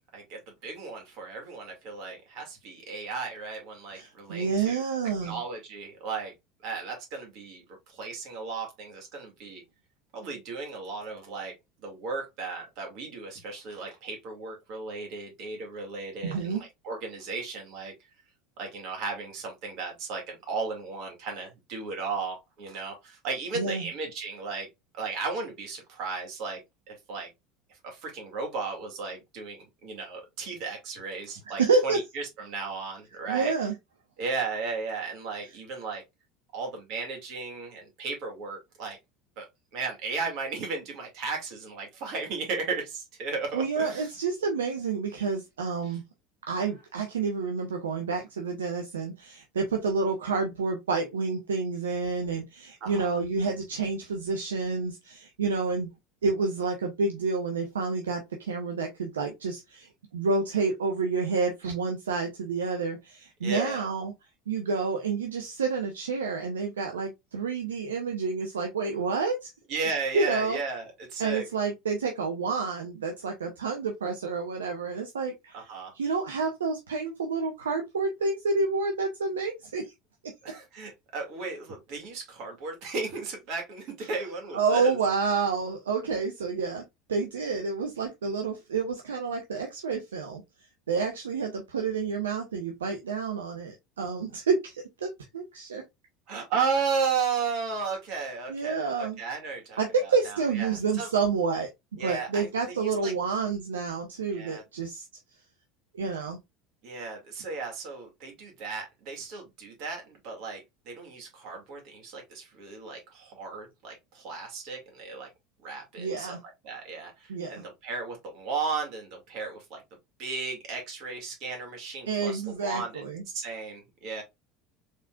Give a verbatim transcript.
I get the big one for everyone, I feel like, has to be A I, right? When, like, relating to Yeah. technology, like, that that's gonna be replacing a lot of things, it's gonna be probably doing a lot of, like, the work that that we do, especially, like, paperwork related, data related, and, Mhm. like, organization, like like, you know, having something that's, like, an all-in-one kinda do it all, you know? Like, even the Yeah. imaging, like like, I wouldn't be surprised, like, if, like, if a freaking robot was, like, doing, you know, teeth X-rays, like, twenty years from now on, right? Yeah. Yeah, yeah, yeah, and, like, even, like, all the managing and paperwork, like but, man, A I might even do my taxes in, like, five years Well, too. yeah, it's just amazing because, um, I I can even remember going back to the dentist, and they put the little cardboard bite wing things in, and, you know, Uh-huh. you had to change positions, you know, and it was, like, a big deal when they finally got the camera that could, like, just rotate over your head from one side to the other. Yeah. Now, you go and you just sit in a chair, and they've got, like, three D imaging, it's like, "Wait, what?" Yeah, You yeah, know? yeah, it's And it's sick. like they take a wand that's like a tongue depressor or whatever, and it's like, Uh-huh. "You don't have those painful little cardboard things anymore? That's amazing." Uh, wait, look, they used cardboard things back in the day? When was Oh, this? wow. Okay, so, yeah, they did, it was like the little f it was kinda like the X-ray film. They actually had to put it in your mouth and you bite down on it, um, to get the picture. Oh! Okay, okay, Yeah. okay, I know what you're I talking think about they now, still yeah, use them so somewhat, but yeah, they've I got they the use, little like wands now too Yeah. that just you know? Yeah, so, yeah, so they do that, they still do that, but, like, they don't use cardboard, they use, like, this really, like, hard, like, plastic, and they, like, wrap it and stuff Yeah. like that, yeah, and Yeah. they'll pair it with the wand, and they'll pair it with, like, the big X-ray scanner machine plus the wand, it's Exactly. insane, yeah.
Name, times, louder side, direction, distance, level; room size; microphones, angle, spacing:
voice 1, 0.1-4.8 5.2-6.3 6.6-7.6 7.9-9.6 10.1-11.5 11.8-17.9 18.6-24.7 24.9-26.6 26.9-27.3 27.8-33.5 34.2-36.0 36.5-39.0 39.4-39.5 39.7-44.1 52.8-53.2 63.4-63.9 69.7-71.4 75.5-75.9 80.4-85.0 96.3-101.1 102.0-102.5 102.8-103.1 104.3-104.6 106.8-115.3 115.6-116.4 116.6-119.8 120.2-123.0 123.3-124.2, right 4 dB, 55° right, 2.1 m, -35 dB
voice 2, 3.9-5.4 16.2-16.6 23.5-23.9 31.6-32.0 33.3-33.7 43.5-46.0 46.5-55.9 56.2-64.1 64.5-69.5 70.1-70.6 71.2-75.6 75.9-79.8 84.1-84.2 84.5-86.8 87.1-90.4 90.9-95.8 98.5-99.2 99.8-101.7 102.0-105.1 105.9-106.4 116.0-116.4 117.3-117.6 122.1-123.2, right 4 dB, 80° right, 0.6 m, -29 dB
4.0 x 3.7 x 2.4 m
figure-of-eight pair, 70°, 0 cm